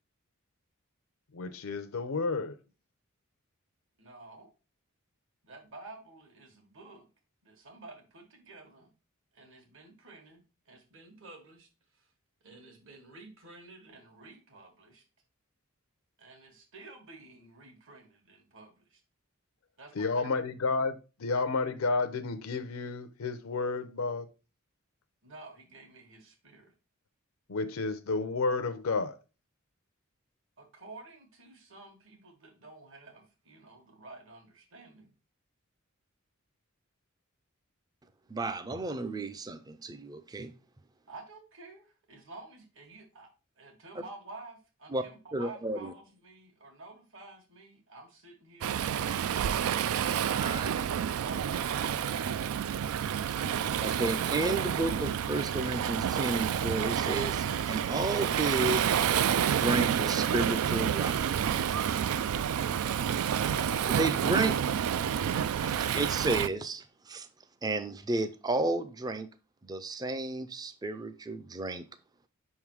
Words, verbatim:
which is the Word. No, that Bible is a book that somebody put together, and it's been printed, it's been published, and it's been reprinted and republished, and it's still being reprinted and published. That's the Almighty God, the Almighty God didn't give you his word, Bob? No, he gave me his spirit. Which is the word of God. According to some people that don't have, you know, the right understanding. Bob, I want to read something to you, okay? I don't care. As long as you, until my wife, until well, my wife calls me or notifies me, I'm sitting here. Okay, in the book of First Corinthians ten and four, it says, and all good drink the spiritual life. They drink, it says, and did all drink the same spiritual drink,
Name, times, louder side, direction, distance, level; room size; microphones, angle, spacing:
voice 1, 1.3-2.6 19.9-24.3 27.5-29.2, left 3 dB, 80° left, 0.6 m, -31 dB
voice 2, 4.0-4.5 5.4-7.1 7.4-8.9 9.3-11.7 11.9-12.1 12.4-15.0 16.2-19.0 19.8-20.3 25.2-26.7 30.6-35.1 41.1-43.3 43.6-49.8 50.6-52.5 63.5-64.1, right 2 dB, 65° right, 1.6 m, -50 dB
voice 3, 38.3-40.5 44.9-45.0 45.3-45.9 50.3-50.7 53.8-58.9 59.6-61.1 64.0-64.6 65.6-67.3 67.6-69.3 69.6-71.9, right 2 dB, 20° right, 0.4 m, -32 dB
Waves surf, 48.6-66.5, right 8 dB, 90° right, 0.3 m, -29 dB
5.5 x 3.7 x 4.6 m
head